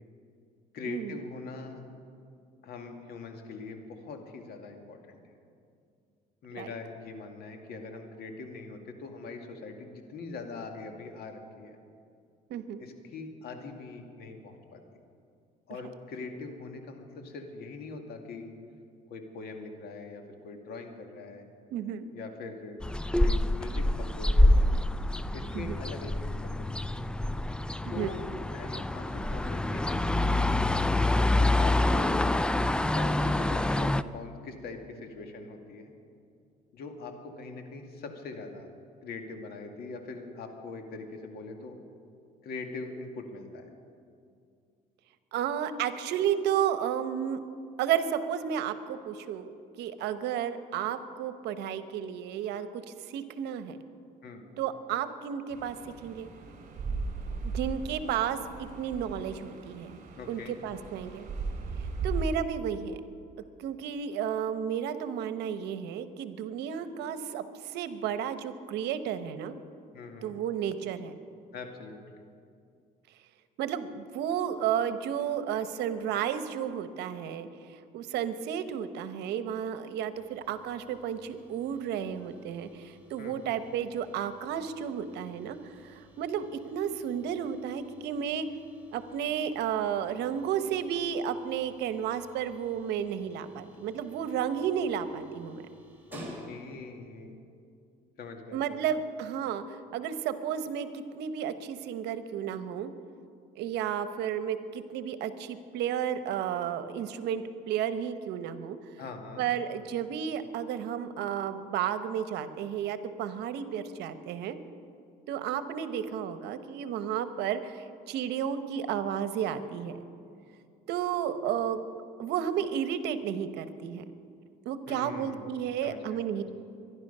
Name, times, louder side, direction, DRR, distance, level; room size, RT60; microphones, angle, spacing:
voice 1, 0.7-1.8 2.6-5.2 6.4-11.8 12.8-14.8 15.7-18.5 19.1-21.5 22.1-22.8 23.1-24.7 25.3-26.1 26.6-26.7 26.9-27.0 27.9-28.2 28.5-30.6 31.3-32.3 32.9-35.9 36.7-38.7 39.0-41.8 42.4-43.7 54.2-54.5 60.2-60.5 69.9-70.3 71.5-72.2 83.2-83.4 96.1-97.4 98.2-98.9 109.0-109.4 124.9-126.2, left 3 dB, 65° left, 4 dB, 2.2 m, -42 dB
voice 2, 21.7-22.1 25.5-25.8 27.8-28.1 45.3-47.4 47.8-52.8 53.1-53.8 54.6-55.8 56.0-56.3 57.4-60.0 60.3-61.3 62.0-63.0 63.6-67.4 67.7-69.5 70.2-71.2 73.6-77.5 77.9-88.5 88.9-95.7 98.5-102.9 103.6-108.8 109.4-114.6 115.3-120.0 120.9-121.8 122.2-124.0 124.6-126.4, right 9 dB, 85° right, 11 dB, 1.0 m, -32 dB
sound 1, 22.8-34.0, left 1 dB, 5° left, 0.4 m, -26 dB
sound 2, 55.5-62.3, right 4 dB, 50° right, 3.1 m, -37 dB
sound 3, 80.1-97.0, equal, 10° right, 4.1 m, -54 dB
23.5 x 11.0 x 5.5 m, 2.4 s
cardioid pair, 110°, 17 cm